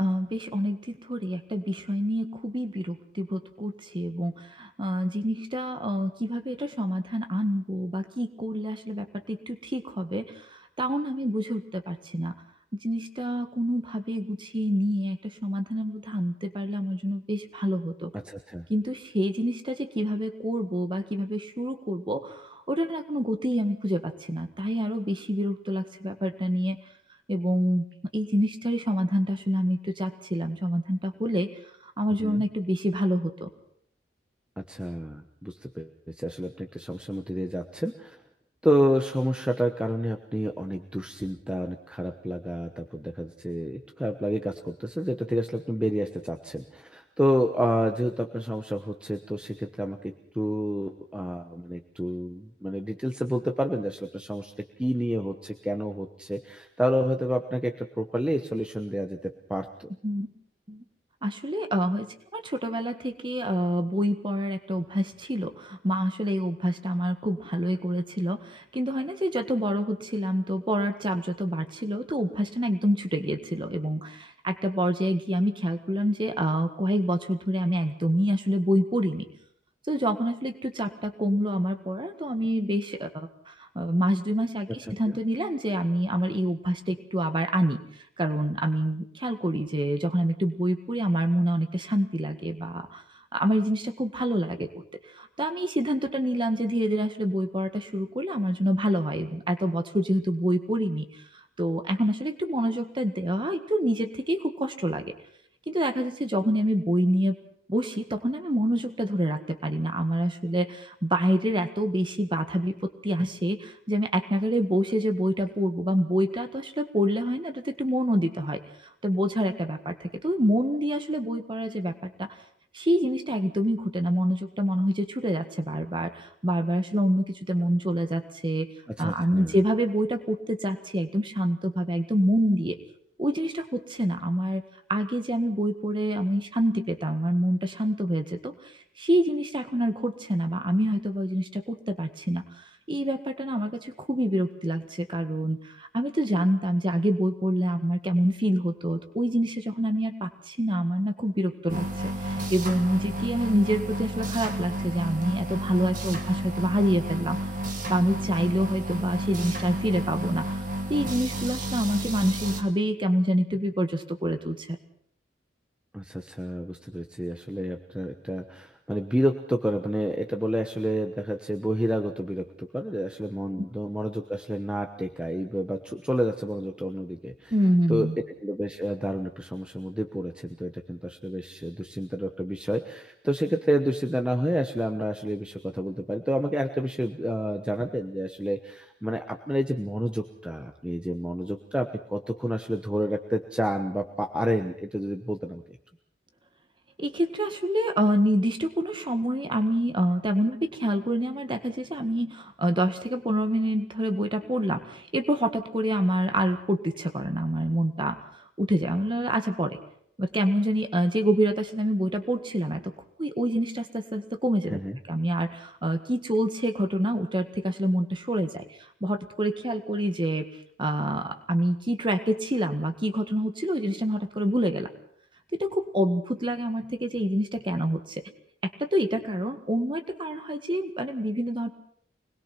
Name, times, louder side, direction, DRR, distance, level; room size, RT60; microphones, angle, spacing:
voice 1, 0.0-12.3 12.7-18.1 18.7-26.8 27.3-27.8 28.1-31.5 32.0-33.5 60.0-60.3 60.7-60.8 61.2-62.1 62.3-79.3 79.9-87.8 88.2-93.0 93.3-94.7 95.2-101.1 101.6-105.1 105.7-107.4 107.7-112.7 113.0-118.6 119.0-122.3 122.7-128.7 129.0-132.8 133.2-134.6 134.9-138.5 139.0-157.4 157.9-164.8 177.5-178.2 197.0-209.8 210.2-212.9 213.2-214.8 215.1-220.5 220.8-224.9 225.6-228.2 228.8-231.7, equal, 25° right, 8 dB, 1.7 m, -27 dB
voice 2, 18.2-18.6 32.2-32.4 34.6-35.9 36.2-38.2 38.6-54.5 54.8-59.9 129.0-129.6 165.9-177.5 177.9-178.1 178.4-195.6 214.7-215.0, equal, 5° right, 5 dB, 1.1 m, -29 dB
sound 1, 151.7-162.6, right 1 dB, 45° right, 2.5 m, -32 dB
25.5 x 20.5 x 5.9 m, 0.66 s
head